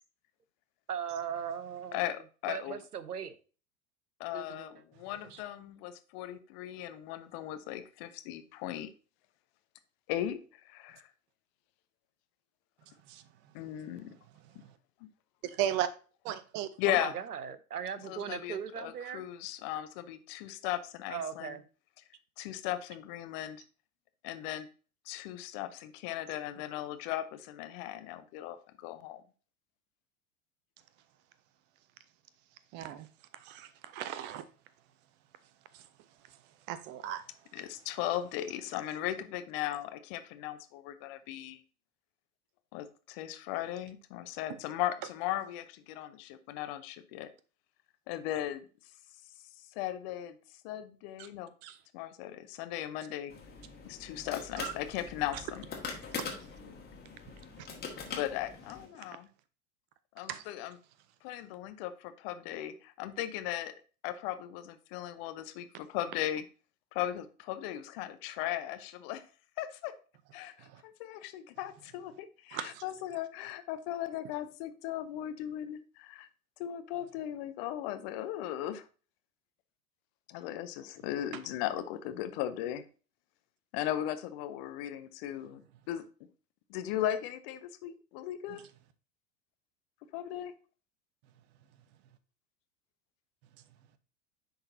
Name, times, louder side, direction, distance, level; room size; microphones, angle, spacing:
voice 1, 0.9-2.0 2.5-3.4 4.3-4.7 5.3-5.4 16.9-19.3 21.1-21.6, right 8 dB, 85° right, 0.6 m, -38 dB
voice 2, 1.9-2.8 4.2-8.9 10.1-11.1 13.5-14.1 16.8-17.1 18.1-21.6 22.4-23.6 24.2-24.7 25.1-29.2 37.5-41.6 42.7-47.3 48.1-48.6 49.8-50.4 50.6-51.5 51.9-53.3 53.8-55.7 58.1-59.3 60.2-60.8 61.2-63.7 64.0-66.4 66.9-69.2 69.6-69.9 70.3-76.3 76.6-78.9 80.3-82.8 83.7-85.6 85.9-86.1 86.7-88.6 90.1-90.5, left 12 dB, 40° left, 0.7 m, -37 dB
voice 3, 15.6-15.9 16.2-16.7 32.7-33.1 33.5-34.4 36.7-37.2 51.6-51.7 54.6-54.7 60.3-60.4 72.5-72.8, right 11 dB, 25° right, 0.4 m, -35 dB
sound 1, 53.3-58.9, left 5 dB, 20° left, 1.7 m, -43 dB
10.0 x 3.9 x 2.6 m
figure-of-eight pair, 85°, 45 cm